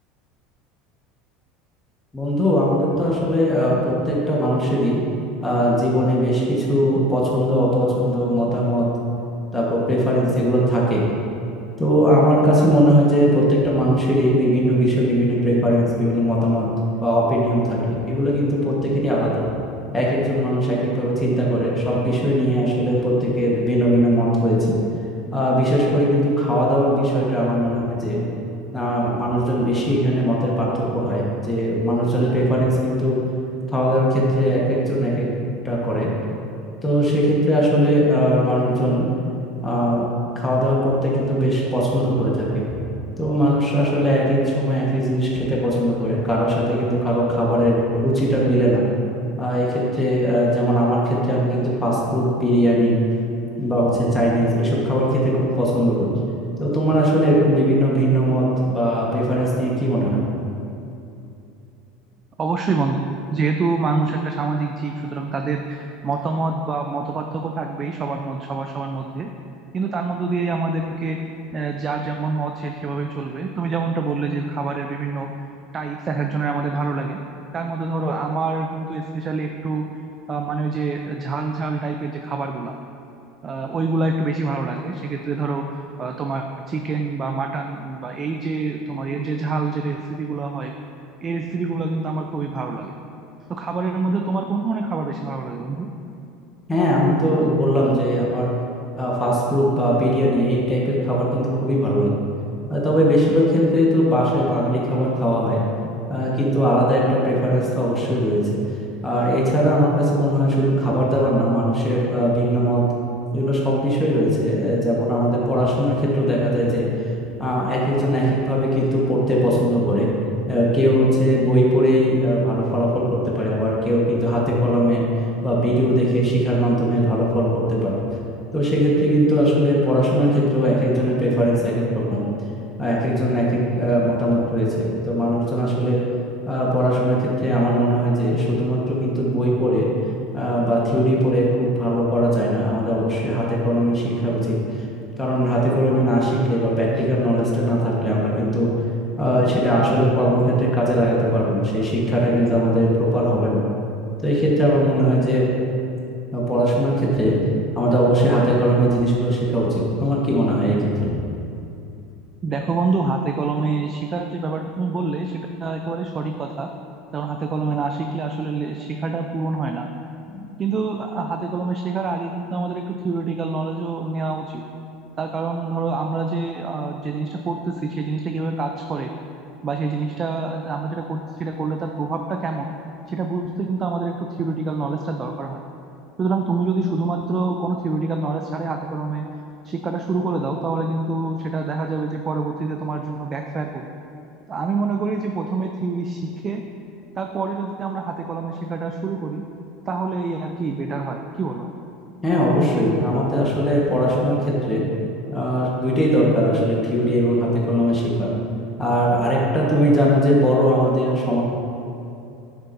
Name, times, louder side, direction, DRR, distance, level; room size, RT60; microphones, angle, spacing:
voice 1, 2.1-5.0 5.4-8.9 9.5-11.1 11.8-16.7 17.0-19.6 19.9-24.8 25.3-28.2 28.7-33.2 33.7-35.3 35.6-36.1 36.8-39.1 39.6-40.1 40.3-42.6 43.2-48.8 49.4-53.0 53.6-56.2 56.6-60.3 96.7-98.5 99.0-102.2 102.7-105.6 106.1-108.4 109.0-112.8 113.3-116.9 117.4-120.1 120.5-125.0 125.4-128.0 128.5-132.2 132.8-136.0 136.4-139.9 140.3-144.6 145.2-148.7 149.2-153.6 154.2-155.5 156.3-157.4 157.7-161.1 170.3-170.5 202.2-204.8 205.3-208.3 208.8-211.4, equal, 10° left, -5 dB, 1.3 m, -19 dB
voice 2, 62.4-69.3 69.7-71.2 71.5-75.3 75.7-77.2 77.5-79.9 80.3-82.7 83.4-90.7 91.2-93.0 93.5-95.9 162.4-166.7 167.1-169.9 170.6-174.6 175.2-179.1 179.6-182.8 183.1-185.6 186.2-189.3 189.6-193.9 194.5-196.6 197.2-199.4 199.9-201.7, right 3 dB, 30° right, 3 dB, 0.4 m, -26 dB
8.7 x 6.9 x 2.7 m, 2.7 s
supercardioid pair, 125°, 0 cm